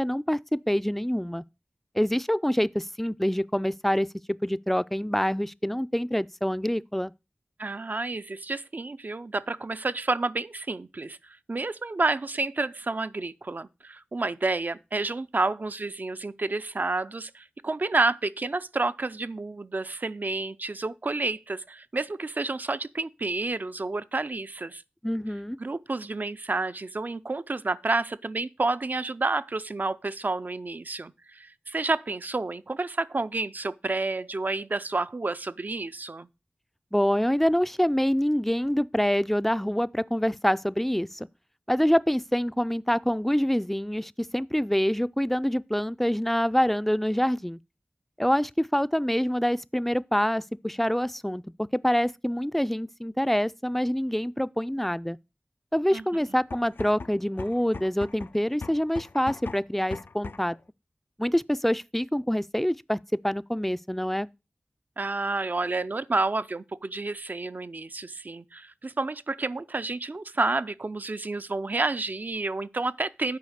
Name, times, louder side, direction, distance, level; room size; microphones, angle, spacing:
voice 1, 0.0-1.4 1.9-4.1 4.4-7.1 25.0-25.6 36.9-41.3 41.7-47.6 48.2-51.4 51.7-55.2 55.7-60.6 61.2-64.3, equal, 5° left, 0.4 m, -26 dB
voice 2, 7.6-11.2 11.5-24.8 25.6-36.3 55.9-56.0 65.0-73.4, right 3 dB, 60° right, 0.5 m, -30 dB
sound 1, 56.5-60.6, left 4 dB, 85° left, 0.4 m, -40 dB
8.4 x 5.0 x 6.3 m
wide cardioid pair, 50°, 3 cm